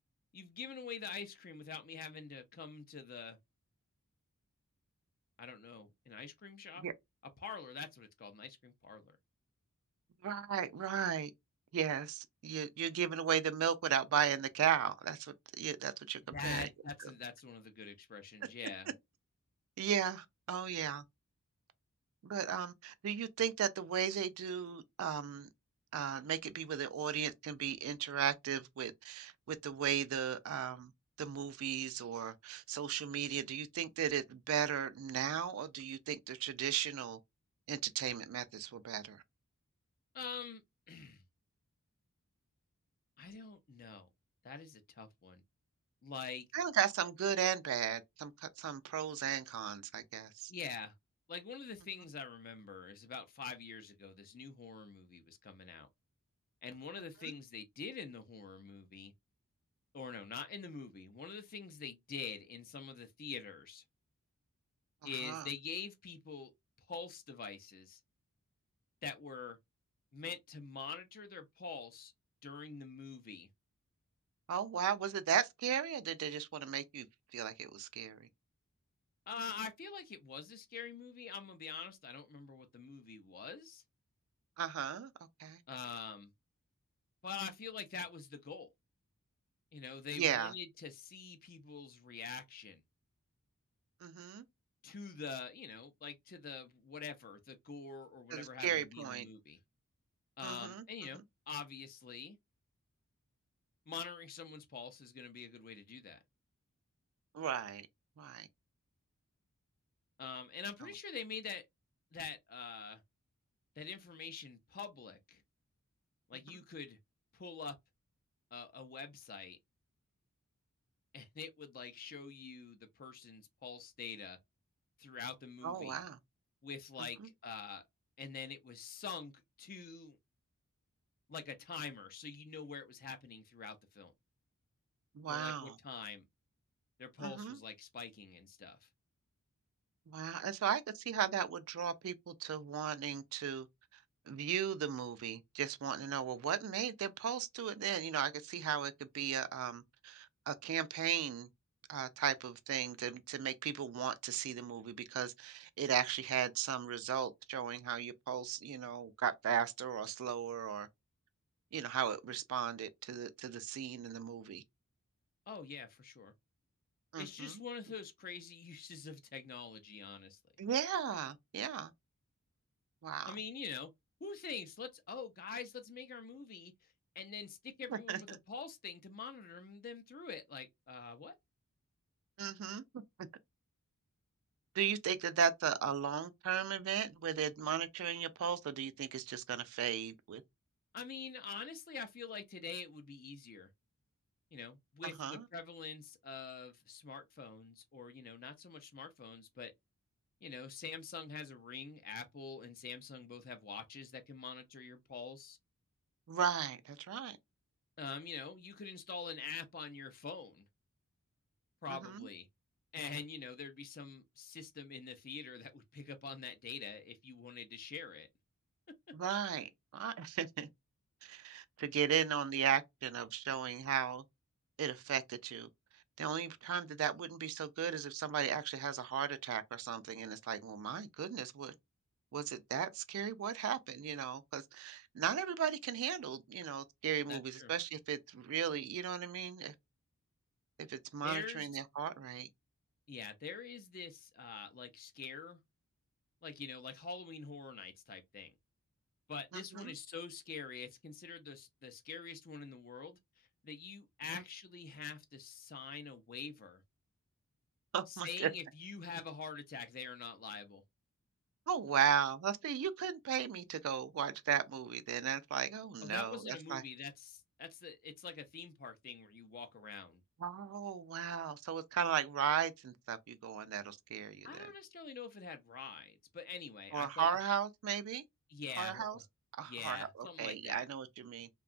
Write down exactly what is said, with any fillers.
You've given away the ice cream without me having to come to the, I don't know, an ice cream shop? Yeah. A parlor, that's what it's called, an ice cream parlor. Right, right. Yes, you you're giving away the milk without buying the cow. That's what you that's what you're comparing That it that's a to. that's one of the good expressions, yeah. Yeah. Oh, yeah. But, um, do you think that the way they do, um, uh, make it be where the audience can be interactive with with the way the, um, the movies or social media, do you think that it's better now, or do you think the traditional entertainment methods were better? Um, I don't know. That is a tough one. Like, Kinda got some good and bad, some co some pros and cons, I guess. yeah, like one of the Mhm. things I remember is about five years ago, this new horror movie was coming out. And one of the things they did in the horror movie, or no, not in the movie, one of the things they did in some of the theaters is Uh-huh. they gave people pulse devices that were meant to monitor their pulse during the movie. Oh, wow, was it that scary, or did they just wanna make you feel like it was scary? Uh, I feel like it was a scary movie. I'm gonna be honest, I don't remember what the movie was. Uh-huh, okay. Um, but I feel like that was the goal. You know, they Yeah. wanted to see people's reaction Mhm. to the, you know, like to the whatever, the gore or To the whatever happened scary to be in the point. movie. Um, Mhm, and you know, mhm. obviously, monitoring someone's pulse is going to be a good way to do that. Right, right. Um, and I'm pretty Oh, sure they made that that uh that information public. Like you mhm. could pull up a, a website and it would like show you the person's pulse data throughout the Oh, movie wow. with Mhm. like uh and then it was sunk to like a timer so you know where it was happening throughout the film or like what Wow. time their pulse was Mhm. like spiking and stuff. Wow, and so I could see how that would draw people to wanting to view the movie, just wanting to know, well, what made their pulse do it then? You know, I could see how it could be a, um a campaign uh, type of thing to to make people want to see the movie because it actually had some results showing how your pulse, you know, got faster or slower or you know how it responded to the to the scene in the movie. Oh yeah, for sure. It's just Mhm. one of those crazy uses of technology, honestly. Yeah. Yeah. I Wow. mean, you know, who thinks let's oh guys, let's make our movie and then stick everyone with a pulse thing to monitor 'em- them through it. Like, uh what? Mhm. Do you think that that's a, a long-term event where they're monitoring your pulse, or do you think it's just going to fade with? I mean, honestly, I feel like today it would be easier. You know, with the Uh-huh. prevalence of smartphones or, you know, not so much smartphones, but, you know, Samsung has a ring, Apple and Samsung both have watches that can monitor your pulse. Right. That's right. Um, you know, you could install an app on your phone, Mhm. probably. And, you know, there'd be some system in the theater that would pick up on that data if you wanted to share it. Right. Right. To get in on the action of showing how it affected you. The only time that that wouldn't be so good is if somebody actually has a heart attack or something, and it's like, "Well, my goodness, what was it that scary? What happened?" You know, because not everybody can handle, you know, scary That's movies, true. especially if it's really you know what I mean? If if it's monitoring There's their heart rate. yeah, there is this uh like scare, like, you know, like Halloween Horror Nights type thing. But this one Mhm, is so scary, it's considered the s the scariest one in the world that you mhm. actually have to sign a waiver Oh my saying if goodness. you have a heart attack, they are not liable. Oh, wow. Well, see, you couldn't pay me to go watch that movie then. That's like, "Oh, Oh, that no." wasn't a That's like movie, that's that's the it's like a theme park thing where you walk around. oh, wow. So it's kinda like rides and stuff you go on that'll scare you I then. don't necessarily know if it had rides, but anyway, Or I a thought horror house, maybe? yeah, Horror or house? A horror yeah, house. something Okay, like yeah, I that. know what you mean.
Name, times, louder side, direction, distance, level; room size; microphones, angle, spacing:
voice 1, 0.3-3.4 5.4-6.8 7.4-9.1 16.3-18.9 40.1-40.6 40.9-41.2 43.2-44.1 44.4-45.4 46.0-46.5 50.5-50.9 51.3-55.9 56.6-59.1 59.9-63.8 65.0-66.5 66.9-68.0 69.0-69.6 70.1-72.1 72.4-73.5 79.3-83.8 85.7-86.3 87.2-88.7 89.7-92.8 94.8-99.6 100.4-101.2 101.5-102.4 103.9-106.2 110.2-111.6 112.1-113.0 113.8-115.4 116.3-117.0 117.3-117.7 118.5-119.6 121.1-124.4 125.0-126.0 126.6-127.8 128.2-129.3 129.6-130.2 131.3-134.1 135.3-136.2 137.0-138.9 165.5-166.3 167.2-170.4 173.2-173.9 174.2-176.7 177.2-181.3 190.9-193.7 194.5-199.7 200.4-205.6 208.0-210.6 211.8-212.5 212.9-218.3 237.3-237.7 241.2-241.7 243.1-245.6 246.4-248.5 249.3-256.8 258.1-260.8 266.0-270.2 274.4-277.4 278.5-279.2 279.6-280.8, left 6 dB, 40° left, 0.5 m, -46 dB
voice 2, 10.2-11.3 11.7-16.7 19.8-21.0 22.2-25.5 25.9-30.9 31.2-37.2 37.7-39.2 46.5-50.5 65.2-65.5 74.5-77.1 77.3-78.3 84.6-85.1 85.4-85.6 90.2-90.5 94.0-94.4 98.3-99.3 100.4-100.8 101.1-101.2 107.3-107.9 108.2-108.5 125.6-126.2 127.2-127.3 135.1-135.7 137.2-137.6 140.1-143.7 144.3-151.5 151.9-160.9 161.7-164.6 167.1-167.6 170.6-171.9 173.0-173.3 177.9-178.4 182.4-182.8 184.7-190.4 195.0-195.5 206.3-207.4 211.9-212.3 219.1-220.7 221.2-224.2 224.8-225.7 226.2-231.7 232.3-239.7 240.8-242.5 249.5-249.9 254.3-254.4 257.9-258.5 261.7-266.8 270.4-274.5 276.9-278.2 278.8-279.2 279.6-281.5, right 8 dB, 65° right, 0.3 m, -36 dB
2.8 x 2.3 x 2.4 m
head